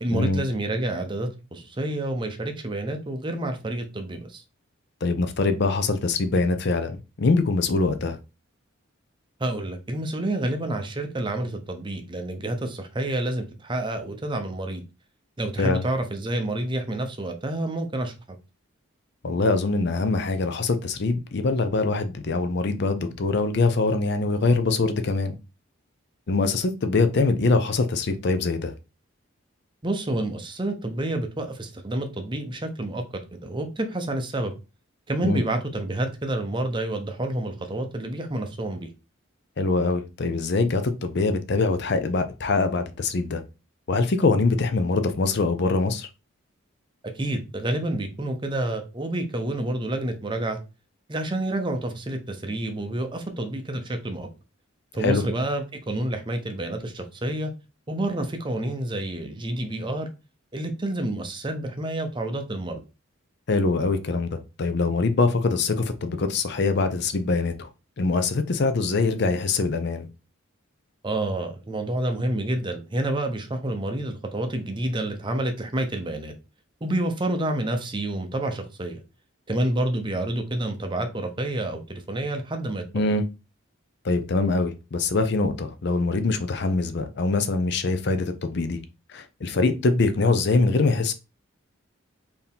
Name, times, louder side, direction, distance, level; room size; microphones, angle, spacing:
voice 1, 0.0-4.4 9.4-14.8 15.4-18.1 29.8-33.0 33.3-34.5 35.1-38.9 47.0-50.6 51.1-54.3 54.9-57.5 57.9-60.1 60.5-62.8 71.0-76.3 76.8-79.0 79.5-83.0, right 1 dB, 20° right, 0.6 m, -28 dB
voice 2, 5.0-8.2 15.6-15.8 19.2-25.3 26.3-28.7 35.2-35.4 39.6-43.4 43.9-46.1 55.0-55.2 63.5-67.7 68.0-70.1 82.9-83.2 84.0-88.8 89.1-91.1, left 3 dB, 50° left, 0.5 m, -23 dB
4.4 x 2.8 x 3.5 m
head